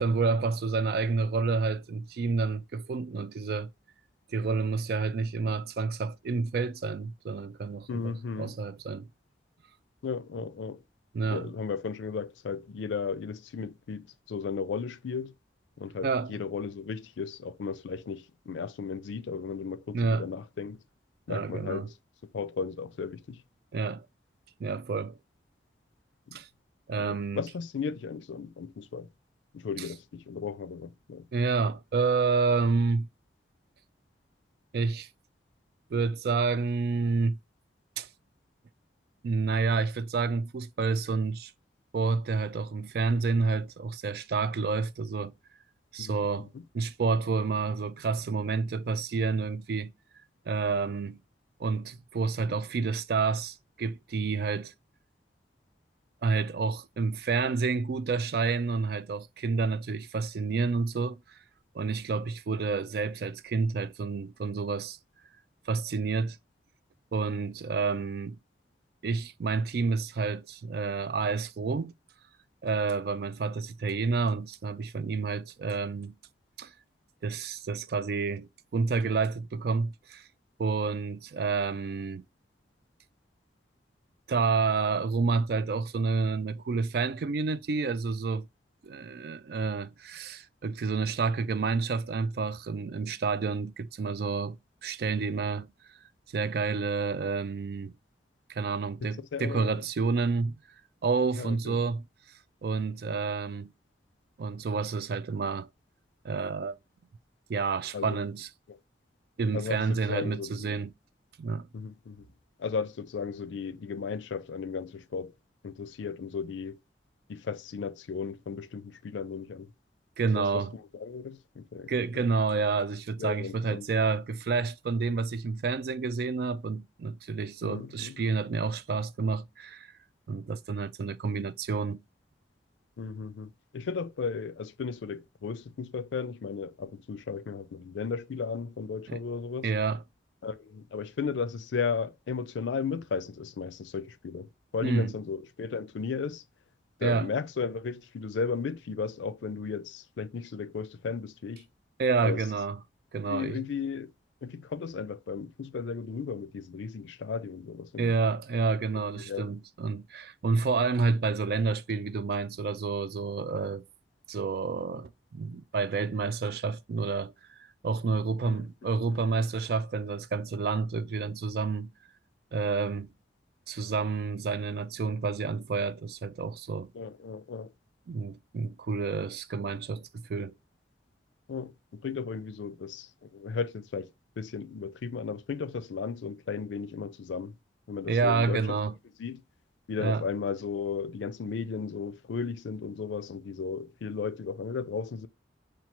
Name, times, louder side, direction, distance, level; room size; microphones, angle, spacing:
voice 1, 0.0-3.7 4.3-9.1 11.1-11.5 16.0-16.4 19.9-20.3 21.3-21.9 23.7-24.1 24.6-25.2 26.3-26.5 26.9-27.5 29.8-29.9 31.3-33.1 34.7-35.1 35.9-37.4 38.0-38.1 39.2-41.5 41.9-45.3 45.9-49.9 50.5-51.2 51.6-54.7 56.2-61.2 61.7-65.0 65.7-66.4 67.1-68.4 69.0-71.9 72.6-76.1 76.6-76.7 77.2-80.3 80.6-82.2 84.3-88.5 88.8-95.7 96.3-97.9 98.5-100.6 101.0-102.0 102.6-103.7 104.4-105.7 106.2-106.8 107.5-108.5 109.4-110.9 111.4-111.7 120.2-120.7 121.9-129.9 130.3-132.0 139.1-139.2 139.6-140.0 144.8-145.1 147.0-147.3 152.0-152.8 153.1-153.6 158.0-163.8 164.3-167.3 167.8-171.9 172.5-173.1 173.7-176.9 178.1-180.5 188.1-189.0 190.0-190.3, right 4 dB, 60° right, 0.3 m, -29 dB
voice 2, 7.9-8.6 10.0-10.8 11.3-15.3 15.8-20.8 21.3-21.9 22.3-23.4 26.3-26.4 27.0-29.1 29.5-31.2 46.0-46.2 99.3-99.8 101.4-101.8 103.1-103.2 107.9-108.2 108.7-108.8 109.5-110.8 111.7-112.3 112.6-115.3 115.6-116.8 117.3-119.7 120.4-120.6 121.0-122.3 123.2-123.9 127.6-128.2 133.0-139.7 140.4-144.5 144.7-146.4 147.0-151.6 152.2-152.4 153.3-154.1 154.4-158.1 159.1-159.5 168.5-168.6 169.1-169.2 176.9-177.7 181.5-184.1 184.4-187.5 187.9-188.7 189.2-189.4 189.9-195.3, left 5 dB, 90° left, 0.4 m, -35 dB
5.7 x 2.3 x 2.9 m
head